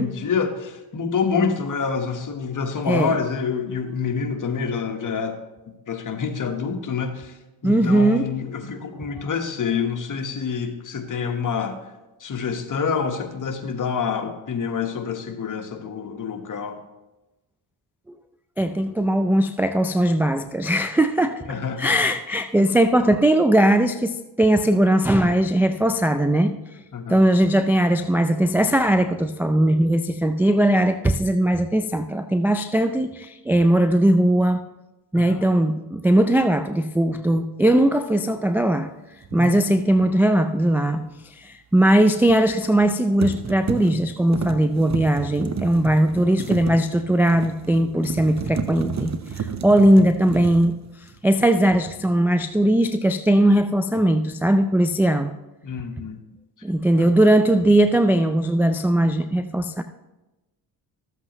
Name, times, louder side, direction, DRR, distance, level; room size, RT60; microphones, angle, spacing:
voice 1, 0.0-5.4 5.9-7.3 7.6-11.8 12.2-16.8 21.5-22.0 26.9-27.2 35.1-35.5 39.3-39.6 50.0-50.1 55.6-56.2 56.9-57.1, left 6 dB, 40° left, 5 dB, 1.3 m, -27 dB
voice 2, 7.6-8.3 18.6-21.5 21.8-26.5 27.1-34.6 35.1-38.9 39.3-41.0 41.4-50.7 51.2-55.3 56.6-59.8, right 1 dB, 5° right, 7 dB, 0.3 m, -19 dB
sound 1, 39.2-39.4 42.5-42.9 43.2-51.4 51.7-52.1, right 6 dB, 35° right, 0.8 m, -32 dB
13.0 x 7.8 x 3.1 m, 1.0 s
supercardioid pair, 75°, 47 cm